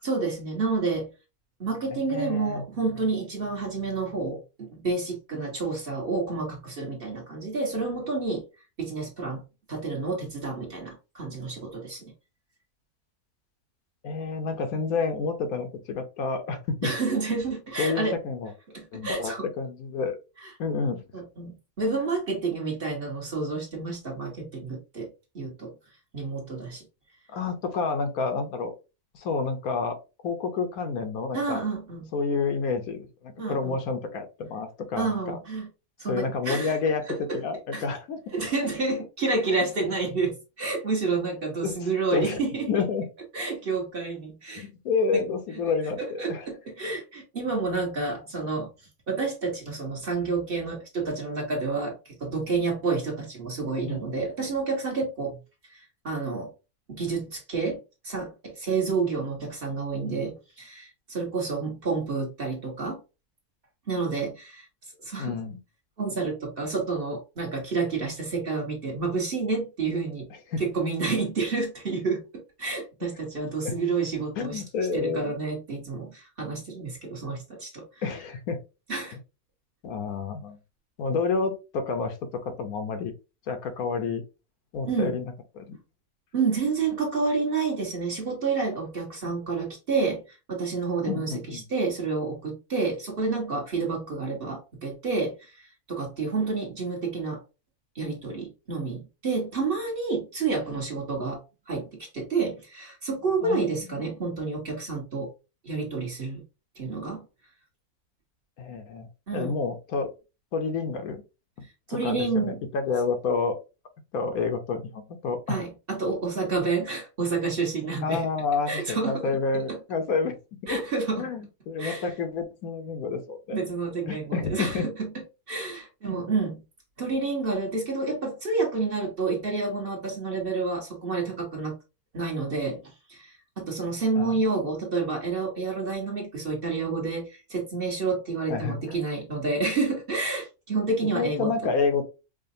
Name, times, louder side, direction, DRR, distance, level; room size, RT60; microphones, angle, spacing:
voice 1, 0.0-1.1 1.6-8.4 8.8-9.4 9.7-12.0 16.8-18.2 18.7-19.5 20.4-20.5 21.1-25.1 25.3-25.7 26.1-26.8 31.3-32.0 33.4-33.8 35.0-35.7 36.0-36.7 37.3-37.4 37.7-37.8 38.3-42.8 43.3-44.7 45.1-45.2 46.0-48.7 49.1-55.4 55.7-55.8 56.0-56.5 56.9-57.8 58.0-63.0 63.9-64.7 65.0-65.4 66.0-70.3 70.6-74.6 74.9-77.8 78.9-79.2 84.9-85.1 86.3-90.2 90.5-97.4 97.9-105.3 105.6-106.4 106.8-107.2 109.3-109.5 111.9-112.6 115.5-118.2 118.7-119.3 119.7-119.8 120.7-121.2 121.8-122.0 123.5-125.1 125.5-126.6 127.0-131.7 132.1-141.7, right 4 dB, 40° right, 0 dB, 1.2 m, -29 dB
voice 2, 1.9-2.6 14.0-16.9 17.8-18.5 18.9-20.2 20.6-21.0 27.3-28.7 29.1-30.0 30.2-31.6 32.1-35.4 36.1-37.0 37.3-38.2 41.6-41.7 42.1-42.4 42.7-43.0 44.6-46.5 53.8-54.2 60.0-60.2 65.2-65.6 70.5-70.6 73.6-73.7 74.4-75.4 78.0-78.6 79.8-80.6 81.0-82.2 82.4-83.1 83.5-84.2 84.7-85.8 91.1-91.6 103.4-104.0 108.6-109.1 109.3-110.1 110.5-111.2 111.9-113.6 114.1-115.6 118.0-120.4 120.7-120.8 121.2-123.6 124.1-124.8 126.1-126.2 134.2-134.4 138.5-138.8 141.1-142.1, left 4 dB, 70° left, 6 dB, 1.1 m, -29 dB
4.9 x 2.3 x 2.6 m, 0.28 s
omnidirectional pair, 1.6 m